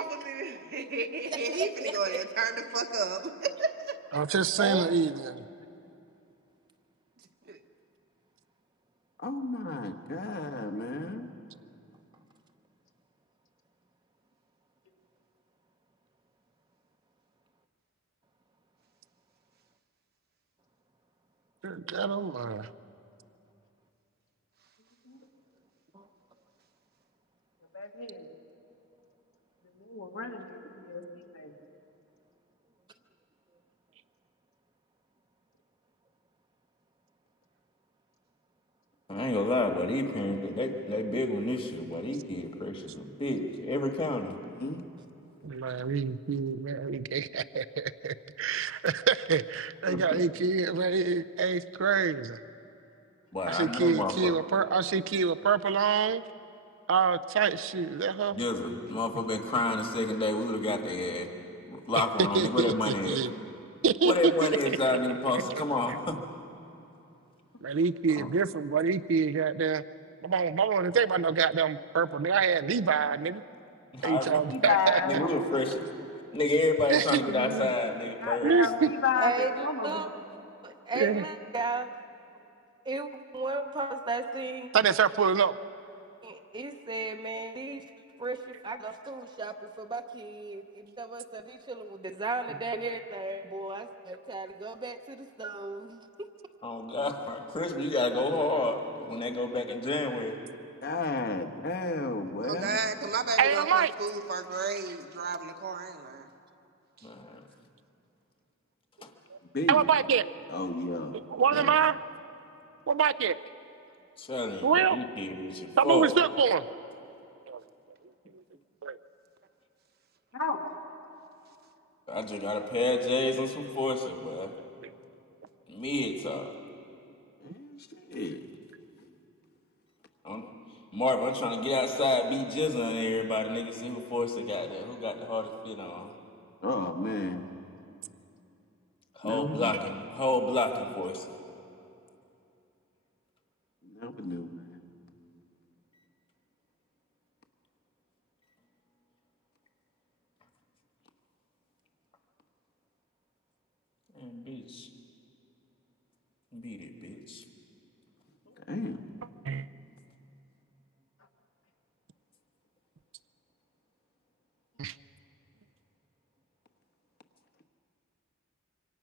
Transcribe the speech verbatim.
He finna go there, turn the fuck up. I'm just saying to eat it. Oh my God, man. Good God almighty. I ain't gonna lie, but these parents, they, they big on this shit, but these kids precious a bitch. Every county. Mm-hmm. Man, we, we, man, we, they got these kids, man, it, it's crazy. Boy, I see kid, kid with pur- I see kid with purple on, all tight shit. Is that her? Yes, motherfucker been crying the second day. We would have got their locker on. Where that money is? Where that money is out in the post? Come on. Man, these kids different, but these kids got there. My mama, my mama didn't think about no goddamn purple. Nigga, I had Levi, nigga. Hey, talking about? Nigga, we were fresh. Nigga, everybody trying to get outside, nigga. Hey, look. Hey, y'all. It was one post I seen. I didn't start pulling up. It said, man, these fresh, I go school shopping for my kids. And stuff like that. These children with designer and everything. Boy, I said, time to go back to the store. Oh, God. Christmas, you gotta go hard when they go back in January. God damn, boy. Oh, God, because my baby goes to school first grade, driving the car anyway. Big. Hey, what bike it? Oh, yeah. What am I? What bike it? Son, for real? How much was that for? How? I just got a pair of J's and some forces, bro. Mid-top. Shit. I'm, Marv, I'm trying to get outside, beat Jizzle and everybody, nigga, see who Forster got there. Who got the hardest fit on? Oh, man. Whole no. blocking. Whole blocking Forster. Never knew, man. And bitch. Beat it, bitch. Damn.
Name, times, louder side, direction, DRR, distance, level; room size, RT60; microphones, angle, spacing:
voice 1, 0.0-4.2 7.5-7.6 102.4-106.3, right 4 dB, 50° right, 7 dB, 1.1 m, -33 dB
voice 2, 1.5-2.2 4.6-5.3 25.9-26.1 79.2-80.1 80.6-81.9 82.8-84.7 86.2-87.8 88.2-96.0, right 3 dB, 20° right, 5 dB, 0.7 m, -35 dB
voice 3, 4.1-5.4 21.6-22.7 45.4-52.4 53.5-56.2 56.9-58.4 62.2-63.3 63.8-65.0 65.5-65.6 67.6-69.8 70.2-73.4 74.0-75.2 76.9-77.7 78.4-78.9 80.9-81.2 84.7-85.5 103.4-103.9 109.3-109.4 109.7-110.3 111.1-112.0 112.9-113.4 114.6-115.0 115.7-116.6 117.5-117.6 118.3-118.4 118.8-119.0 124.8-124.9 127.4-127.5 159.4-159.7 164.8-164.9, right 6 dB, 70° right, 16 dB, 0.5 m, -26 dB
voice 4, 9.2-11.3 44.5-44.8 100.8-102.8 109.5-109.8 110.5-111.2 111.5-111.8 127.4-128.4 136.6-137.5 139.2-139.8 143.8-144.8 158.6-159.0, left 2 dB, 50° left, 7 dB, 1.2 m, -34 dB
voice 5, 27.7-28.3 29.6-31.0 31.3-31.5 74.5-75.3 78.2-80.0 120.3-120.6, left 5 dB, 80° left, 3 dB, 1.9 m, -31 dB
voice 6, 39.1-44.3 49.9-50.2 53.3-54.3 58.3-61.3 61.7-63.2 64.0-66.2 68.1-68.3 73.9-74.4 75.0-75.8 76.3-78.5 96.6-100.4 107.0-107.4 109.0-109.1 114.2-116.1 122.1-124.5 125.7-126.5 130.2-130.5 130.9-136.2 139.2-141.3 154.1-154.9 156.5-157.4, left 2 dB, 25° left, 4 dB, 1.5 m, -30 dB
26.5 x 24.5 x 6.0 m, 2.8 s
head